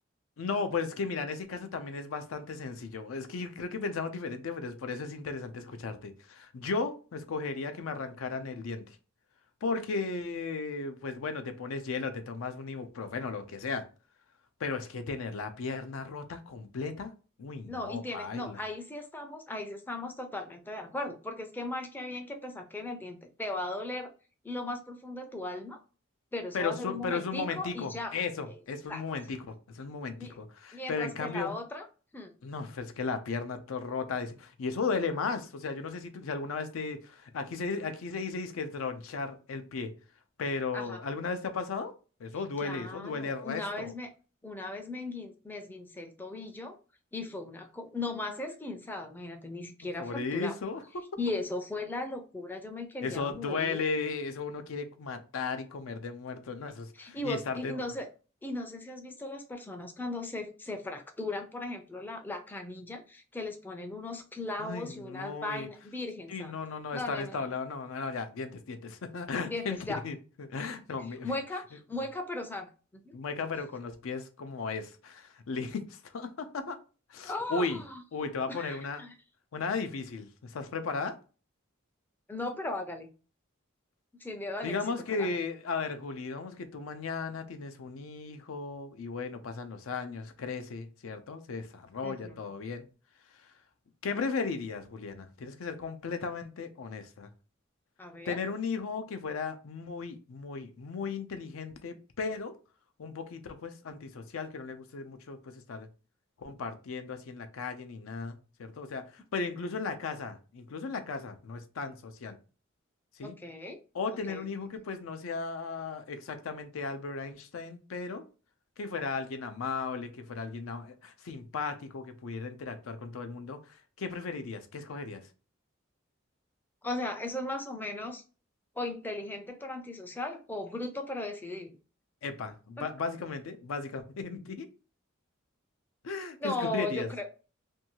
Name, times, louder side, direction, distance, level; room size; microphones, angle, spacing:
voice 1, 0.4-9.0 9.6-13.8 14.6-17.1 17.4-18.6 26.5-31.5 32.4-39.9 40.4-41.9 42.2-43.9 50.0-50.8 53.0-57.8 64.6-65.7 66.3-69.8 70.0-71.3 73.1-76.8 77.1-77.8 78.1-79.0 79.5-81.1 84.6-92.8 94.0-97.3 98.3-102.5 103.0-105.9 106.4-112.4 113.2-113.3 113.9-118.2 118.8-123.6 124.0-125.2 132.2-134.7 136.0-137.1, left 4 dB, 85° left, 0.4 m, -35 dB
voice 2, 17.7-24.1 24.4-25.8 26.3-28.2 28.5-28.6 28.9-29.0 30.2-30.4 30.7-31.9 32.1-32.3 40.7-41.0 42.6-44.1 44.4-46.8 47.1-50.6 51.2-53.8 57.0-58.1 58.4-66.5 66.9-67.5 69.4-70.0 70.7-70.8 71.2-72.7 72.9-73.1 77.2-78.0 78.5-79.1 82.3-83.1 84.2-84.8 85.2-85.3 92.0-92.4 98.0-98.4 109.4-109.6 113.2-113.8 114.3-114.4 126.8-128.2 128.8-131.8 132.8-132.9 136.4-137.3, left 2 dB, 10° left, 0.4 m, -37 dB
2.6 x 2.3 x 2.8 m
head